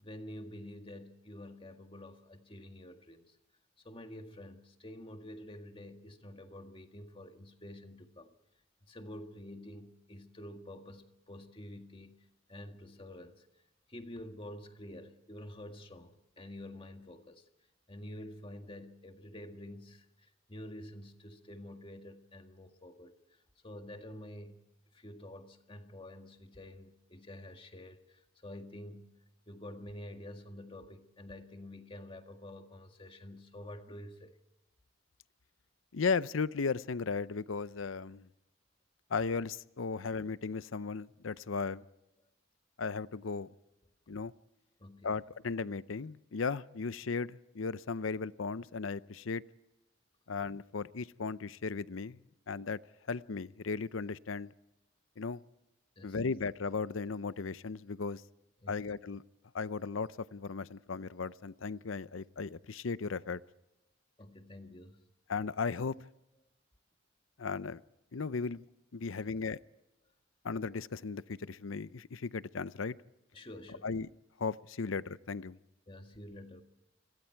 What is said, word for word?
when you believe that you are capable of achieving your dreams. So, my dear friend, staying motivated every day is not about waiting for inspiration to come. It's about creating it through purpose, positivity, and perseverance. Keep your goals clear, your heart strong, and your mind focused, and you will find that every day brings new reasons to stay motivated and move forward. So that are my few thoughts and points which I which I have shared. So I think you got many ideas on the topic, and I think we can wrap up our conversation. So what do you say? Yeah, absolutely, you're saying right because um, I also have a meeting with someone. That's why I have to go, you know, uh, Okay. to attend a meeting. Yeah, you shared your some valuable points, and I appreciate and for each point you share with me, and that helped me really to understand, you know, Yes. very Yes. better about the you know motivations because I Yes. got a- I got a lots of information from your words, and thank you. I I, I appreciate your effort, Okay. Thank you. and I hope and uh, you know we will be having a another discussion in the future if you may if, if you get a chance, right? Sure. So Sure. I hope see you later. Thank you. Yeah. See you later.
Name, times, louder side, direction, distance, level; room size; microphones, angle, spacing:
voice 1, 0.0-3.4 3.8-8.3 8.8-13.5 13.9-17.5 17.9-24.6 24.9-29.1 29.5-34.4 44.8-45.1 56.0-56.2 58.6-58.9 64.2-65.0 69.1-69.2 73.3-73.9 74.8-75.0 75.9-76.6, left 1 dB, 25° left, 1.8 m, -48 dB
voice 2, 35.9-38.3 39.1-41.8 42.8-43.5 44.1-44.3 45.0-49.4 50.3-52.2 52.5-52.8 53.1-54.5 55.2-55.4 56.0-58.2 58.7-59.2 59.5-63.4 65.3-66.0 67.4-67.8 68.1-68.6 68.9-69.6 70.4-73.0 73.8-74.1 74.4-75.6, left 4 dB, 85° left, 0.7 m, -36 dB
29.0 x 21.5 x 4.6 m
head